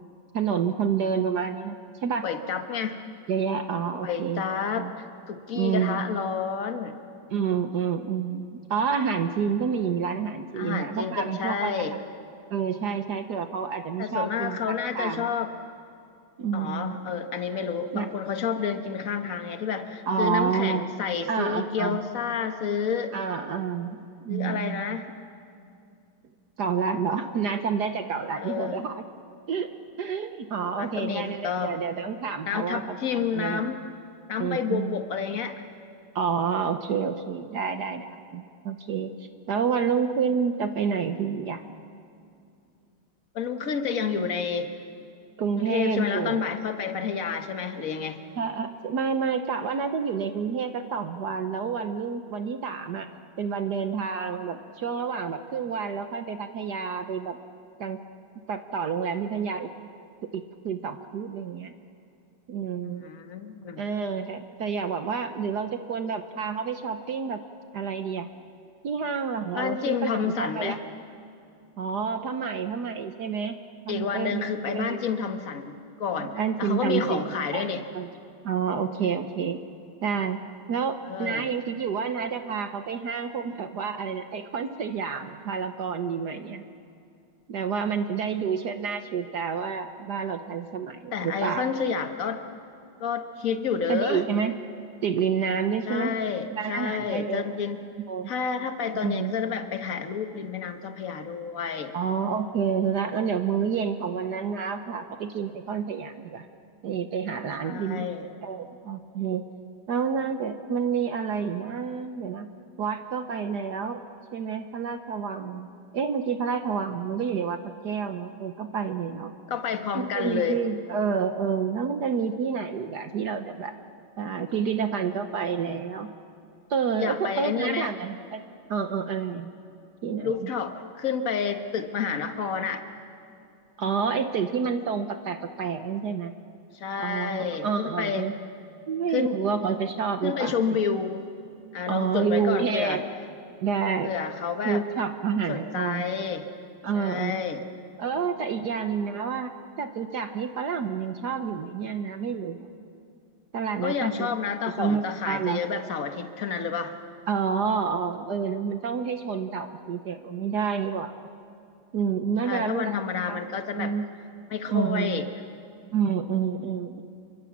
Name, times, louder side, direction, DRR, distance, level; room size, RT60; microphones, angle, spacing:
voice 1, 0.3-2.2 3.3-4.4 4.7-4.9 5.5-6.0 7.3-11.7 12.5-15.3 16.4-17.1 17.9-18.1 20.1-20.9 21.3-22.0 23.1-25.0 26.6-29.0 29.5-29.7 30.0-33.0 33.3-33.6 34.4-35.0 36.1-39.1 39.5-41.6 45.4-46.4 48.4-53.1 53.4-57.4 57.8-58.0 58.5-59.7 60.3-61.7 62.5-63.1 63.8-67.4 67.7-68.3 68.8-70.8 71.8-73.6 73.9-75.0 76.2-77.7 77.9-78.1 78.4-79.6 80.0-80.4 80.7-86.6 87.5-91.7 93.9-94.5 95.0-96.2 96.5-97.5 98.1-98.3 98.9-99.3 101.9-106.5 106.8-108.1 108.4-109.4 109.9-112.5 112.8-114.0 114.3-115.7 115.9-119.3 119.9-123.7 124.2-126.1 126.7-128.4 128.7-129.5 130.0-130.5 133.8-136.3 137.0-138.3 138.9-140.8 141.9-143.0 143.6-144.1 144.6-146.1 146.8-147.3 148.0-149.5 149.8-152.7 153.5-154.3 154.8-155.6 157.3-161.1 161.9-163.4 163.7-164.1 164.7-165.3 165.9-167.0, right 6 dB, 60° right, 8 dB, 1.3 m, -29 dB
voice 2, 2.2-3.0 4.0-7.0 10.6-12.0 14.0-15.5 16.5-23.1 24.3-25.1 28.4-28.8 30.6-31.8 32.5-33.8 34.3-35.6 43.4-44.7 45.5-48.2 62.8-63.8 69.6-70.8 73.9-76.3 76.6-77.8 81.0-81.5 91.1-92.4 93.0-94.2 95.9-97.8 98.3-101.9 107.6-108.3 119.5-120.6 127.0-127.9 130.2-132.8 136.7-138.3 139.1-139.3 140.2-141.3 141.7-143.0 144.0-144.8 145.5-146.5 146.9-147.7 153.8-156.9 162.4-163.9 164.5-165.3, left 6 dB, 45° left, 6 dB, 1.6 m, -29 dB
28.0 x 24.5 x 7.3 m, 2.5 s
omnidirectional pair, 2.2 m